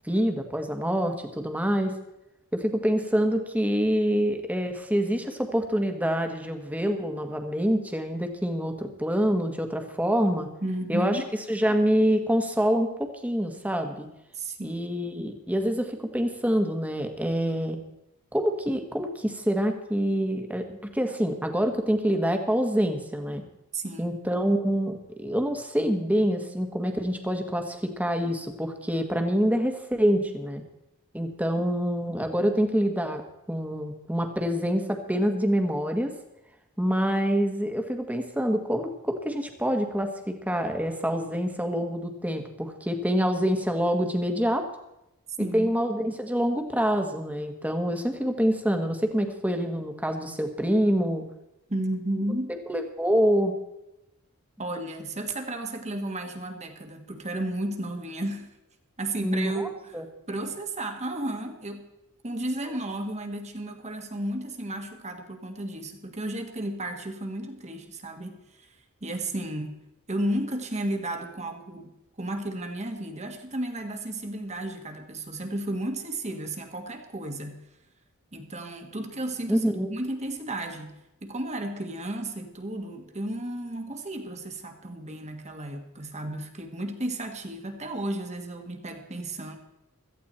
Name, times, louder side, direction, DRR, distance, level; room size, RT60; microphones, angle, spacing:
voice 1, 0.0-1.9 2.5-10.5 10.9-11.2 11.5-14.1 14.6-17.8 18.3-23.4 24.0-30.6 31.1-36.1 36.8-44.7 45.5-51.2 52.5-53.5 59.2-60.0 79.5-79.9, equal, 5° right, 5 dB, 1.6 m, -26 dB
voice 2, 10.6-11.2 14.3-14.9 15.2-15.3 23.7-24.2 45.4-45.8 51.7-52.5 54.6-58.6 59.0-60.0 60.3-61.9 62.2-68.7 69.0-69.8 70.1-77.6 78.3-80.9 81.2-89.6, right 1 dB, 30° right, 5 dB, 1.8 m, -33 dB
17.0 x 14.0 x 4.4 m, 0.89 s
head